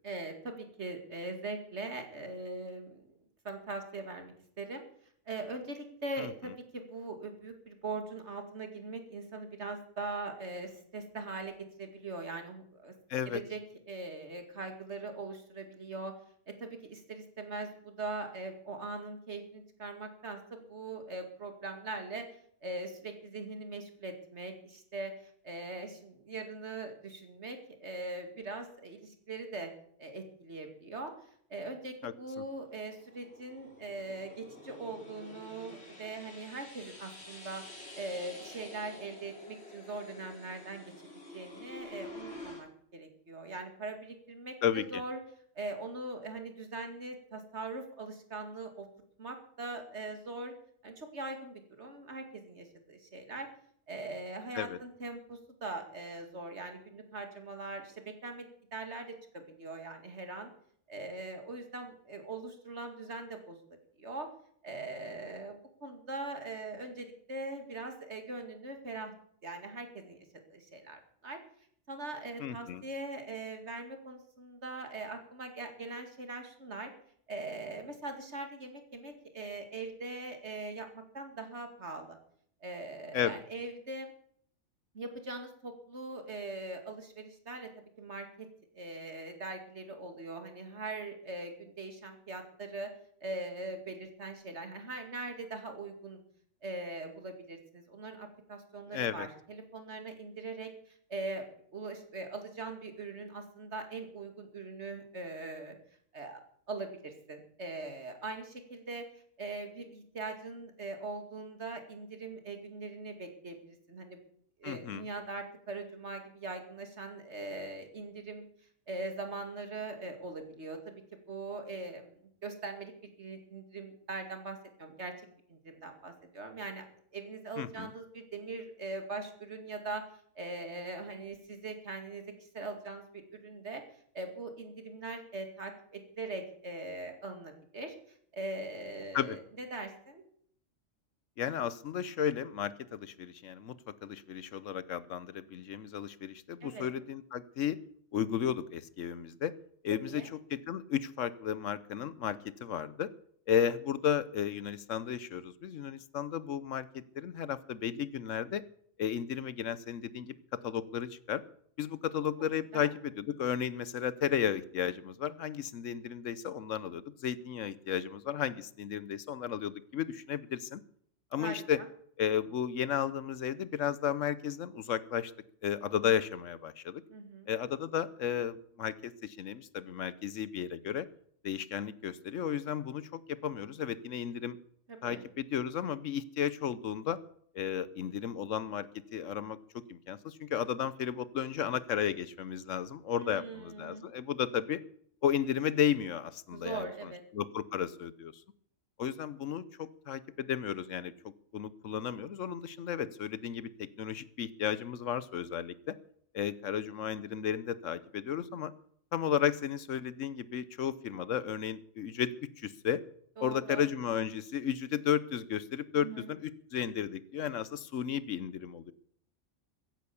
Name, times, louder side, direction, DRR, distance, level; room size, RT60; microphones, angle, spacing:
voice 1, 0.0-3.1 3.4-4.8 5.3-12.9 13.3-13.6 13.9-16.1 16.5-22.3 22.6-29.7 30.0-31.1 31.5-37.6 37.9-45.2 45.6-48.9 49.2-50.5 50.8-53.5 53.9-60.5 60.9-63.6 64.0-64.3 64.6-69.1 69.4-70.2 70.5-71.4 71.9-76.9 77.3-82.2 82.6-84.1 84.9-87.7 88.0-88.5 88.7-92.9 93.2-96.2 96.6-101.5 101.7-105.8 106.1-106.4 106.7-109.0 109.4-114.2 114.6-118.5 118.9-120.9 121.3-122.1 122.4-125.1 125.5-126.9 127.1-130.0 130.4-133.8 134.1-140.2 146.6-146.9 150.1-150.3 162.7-162.9 171.4-171.6 177.1-177.5 184.9-185.2 193.2-194.1 196.5-197.2 213.4-213.8 215.9-216.3, right 2 dB, 60° right, 6 dB, 2.6 m, -41 dB
voice 2, 13.1-13.4 32.0-32.1 44.6-44.8 54.5-54.8 72.4-72.8 83.1-83.4 98.9-99.3 114.6-115.0 127.6-127.9 139.1-139.4 141.4-147.8 148.1-149.5 149.8-153.1 153.5-158.6 159.0-160.4 160.6-161.4 161.8-170.8 171.3-171.8 172.2-175.3 175.6-177.0 177.5-181.1 181.4-184.6 185.0-187.2 187.5-194.8 195.2-198.3 199.0-201.1 201.5-206.0 206.3-208.7 209.1-213.0 213.4-218.9, left 9 dB, 80° left, 17 dB, 1.1 m, -33 dB
sound 1, 32.5-42.6, left 2 dB, 55° left, 3.4 m, -49 dB
15.0 x 10.5 x 7.0 m, 0.63 s
omnidirectional pair, 1.3 m